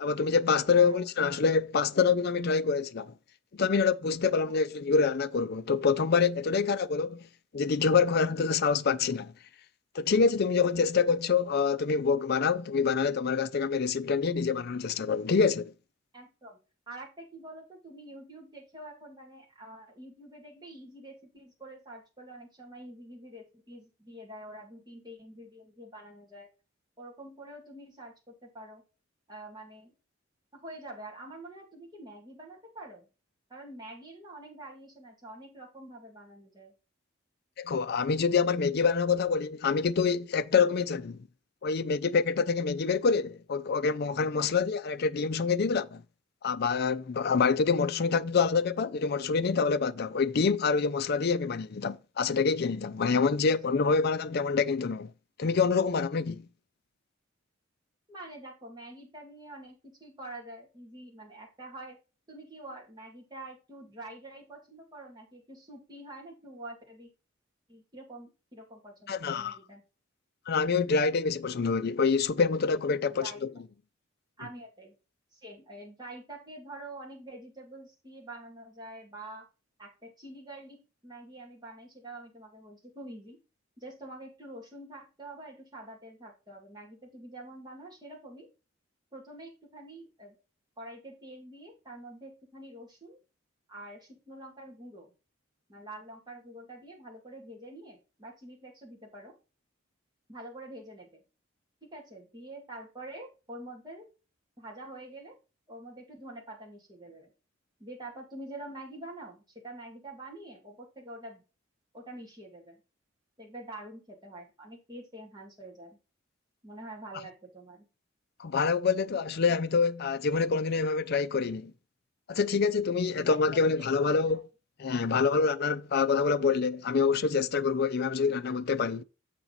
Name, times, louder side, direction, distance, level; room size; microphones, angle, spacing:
voice 1, 0.0-3.1 3.5-7.2 7.5-9.3 9.9-15.7 37.6-41.2 41.6-46.0 46.4-55.1 55.4-56.5 69.1-69.6 70.5-73.3 118.4-121.7 122.3-124.4 124.8-129.0, left 5 dB, 50° left, 0.5 m, -26 dB
voice 2, 0.7-1.0 10.1-10.2 16.1-16.6 16.9-26.5 27.0-28.1 28.4-28.8 29.3-29.9 30.5-33.1 33.5-36.7 44.3-44.6 53.8-54.0 58.1-62.0 62.3-67.1 67.7-69.8 73.2-73.4 74.4-74.9 75.3-79.5 79.8-83.4 83.8-88.5 89.1-90.4 90.8-93.2 93.7-95.1 95.7-99.3 100.3-101.2 101.8-104.1 104.6-105.4 105.7-107.3 107.8-111.4 111.9-112.8 113.4-116.0 116.6-117.8 123.3-124.4, right 1 dB, 20° right, 2.3 m, -46 dB
7.4 x 5.9 x 4.0 m
head